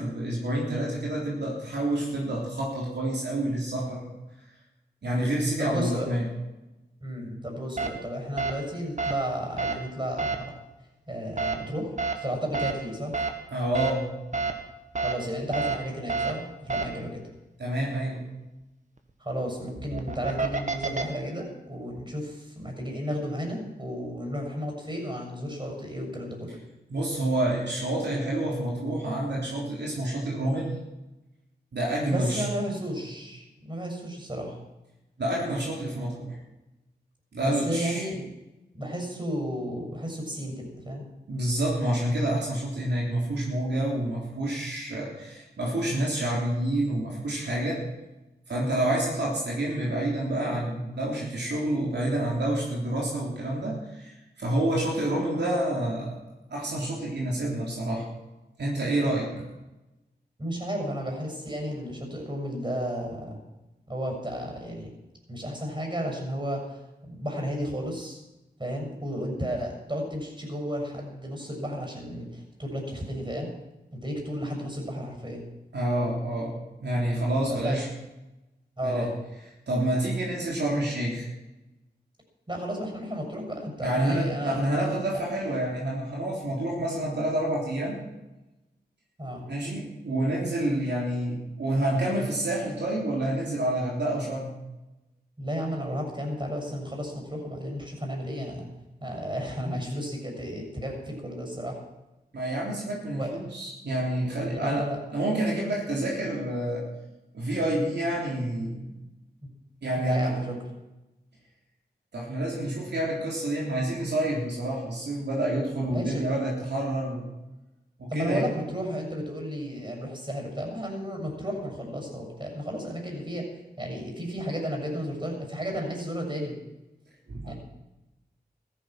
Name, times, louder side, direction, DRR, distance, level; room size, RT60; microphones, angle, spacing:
voice 1, 0.0-4.0 5.0-6.2 13.5-14.1 17.6-18.3 26.9-30.7 31.7-32.5 35.2-36.4 37.3-38.0 41.3-47.8 48.5-56.2 56.5-58.1 58.6-59.3 75.7-77.9 78.8-79.1 79.7-81.3 83.8-88.0 89.5-94.5 102.3-106.9 107.3-108.9 109.8-110.5 112.1-117.3 118.0-118.5 127.3-127.5, right 1 dB, 75° right, -3 dB, 3.7 m, -28 dB
voice 2, 5.6-6.1 7.0-10.5 11.1-13.1 15.0-17.2 19.2-26.6 32.1-34.6 37.4-38.3 38.7-41.0 60.4-63.4 63.9-64.9 65.3-66.8 67.1-68.2 68.6-73.5 73.9-75.4 77.5-77.8 78.8-79.2 82.5-84.7 89.2-89.5 95.4-98.7 99.0-101.8 103.2-103.4 104.6-105.0 110.0-110.6 115.9-116.3 118.1-126.6 127.5-127.6, equal, 25° right, 2 dB, 6.9 m, -33 dB
sound 1, 7.8-7.9 8.4-8.5 9.0-9.1 9.6-9.7 10.2-10.4 11.4-11.6 12.0-12.1 12.5-12.7 13.1-13.3 13.7-13.9 14.3-14.5 15.0-15.1 15.5-15.8 16.1-16.3 16.7-16.9 19.7-21.0, right 4 dB, 45° right, 1.8 m, -27 dB
15.0 x 14.0 x 6.0 m, 1.0 s
cardioid pair, 50°, 18 cm